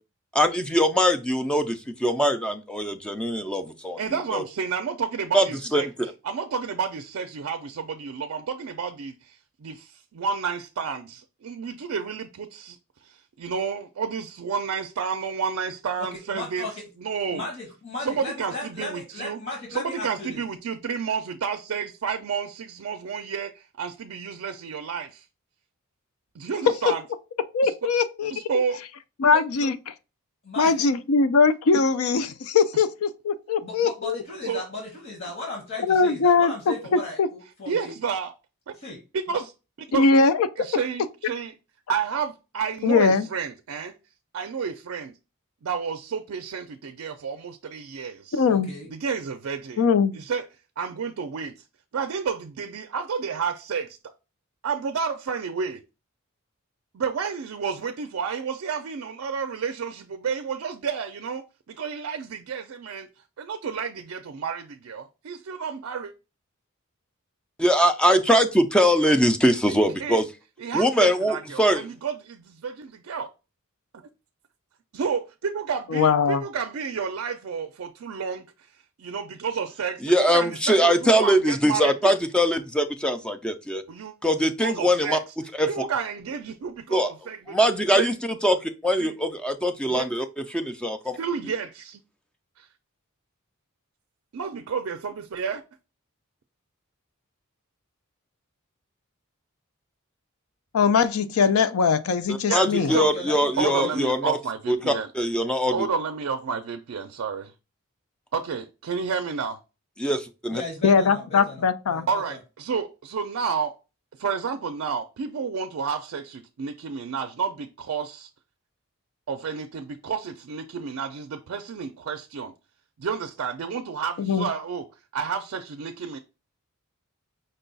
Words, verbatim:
And if you're married, you'll know this. If you're married and or you're genuinely in love with someone, and that's what I'm saying. I'm not talking about the, the same sex. Thing. I'm not talking about the sex you have with somebody you love. I'm talking about the the one night stands. We do they really put, you know, all this one night stand, no one night stand, okay, first dates. Okay. No, Magic, Magic, somebody let, can let, still let, be with let, you. Magic, somebody can still you. be with you three months without sex, five months, six months, one year, and still be useless in your life. Do you understand? so, Magic. Magic, please don't kill me. but, but, but the truth is that, but the truth is that what I'm trying to say is that what I'm saying for what I for yes, sir. See, because because yeah. say say I have I know yeah. a friend, eh? I know a friend that was so patient with a girl for almost three years. Mm. Okay, the girl is a virgin. Mm. He said, "I'm going to wait," but at the end of the day, they, after they had sex, I brought that friend away. But while he was waiting for her, he was still having another relationship, but he was just there, you know, because he likes the girl. Say, man, but not to like the girl, to marry the girl. He's still not married. Yeah, I, I try to tell ladies this as well, because he, he women, who, sorry, and he got it's virgin the girl. So people can be wow. people can be in your life for, for too long, you know, because of sex. Yeah, um, see, I tell ladies this. I try to tell ladies every chance I get, yeah, because they think when a man puts effort, people can engage you because so, of sex. Magic, are you still talking? When you, okay, I thought you landed. Okay, finish. I'll come. Still yet. Not because there's something special. Yeah. Oh, Magic, your network. Is it just Magic, me? You're, you're, you're, you're not. We can't, you're not audible. Hold on, let me off my V P N. Sorry. Okay, can you hear me now? Yes. Yeah, yeah that's, that's better. All right. So so now, for example, now, people want to have sex with Nicki Minaj, not because of anything, because it's Nicki Minaj. It's the person in question. Do you understand? They want to have, mm-hmm. so, oh, I have sex with Nicki Minaj.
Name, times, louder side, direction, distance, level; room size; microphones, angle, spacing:
voice 1, 0.3-4.0 4.3-4.4 5.3-5.5 5.7-5.8 67.6-70.3 70.7-71.8 80.0-83.8 84.2-85.2 85.6-85.7 86.9-87.1 87.5-88.1 88.4-91.2 102.3-104.3 104.7-105.9 110.0-110.6, equal, 5° left, 0.3 m, -22 dB
voice 2, 4.0-5.9 6.2-12.8 13.0-16.7 17.0-17.5 18.0-19.4 19.7-25.2 26.3-27.0 27.6-27.7 28.3-28.8 34.4-34.7 37.7-38.3 39.3-39.5 39.9-40.1 40.6-41.5 41.9-43.9 44.3-45.1 45.6-48.4 48.9-49.8 50.1-50.5 50.8-51.5 51.9-54.0 54.6-55.8 56.9-63.1 63.4-66.1 69.1-69.2 69.7-70.2 70.6-73.3 74.9-78.5 79.0-82.1 83.9-84.1 84.6-85.2 85.7-87.6 87.9-88.1 89.0-89.1 89.9-90.1 91.2-92.0 92.6-92.7 94.3-95.6 102.5-103.1 103.6-105.1 105.7-107.5 108.3-109.6 112.1-113.8 114.2-118.3 119.3-122.5 123.0-124.9 125.1-126.2, right 6 dB, 65° right, 0.4 m, -30 dB
voice 3, 16.0-16.7 17.3-20.4 29.3-29.7 30.4-30.8 33.6-37.9 38.8-39.0 48.5-48.9 102.8-104.1 110.5-112.4, left 2 dB, 50° left, 1.3 m, -36 dB
voice 4, 27.5-28.3 29.2-29.8 30.6-34.2 35.8-37.3 39.9-40.5 42.8-43.3 48.3-48.7 49.8-50.2 75.9-76.4 100.7-102.9 110.8-112.1 124.2-124.5, left 5 dB, 75° left, 0.4 m, -21 dB
5.3 x 2.3 x 3.9 m
head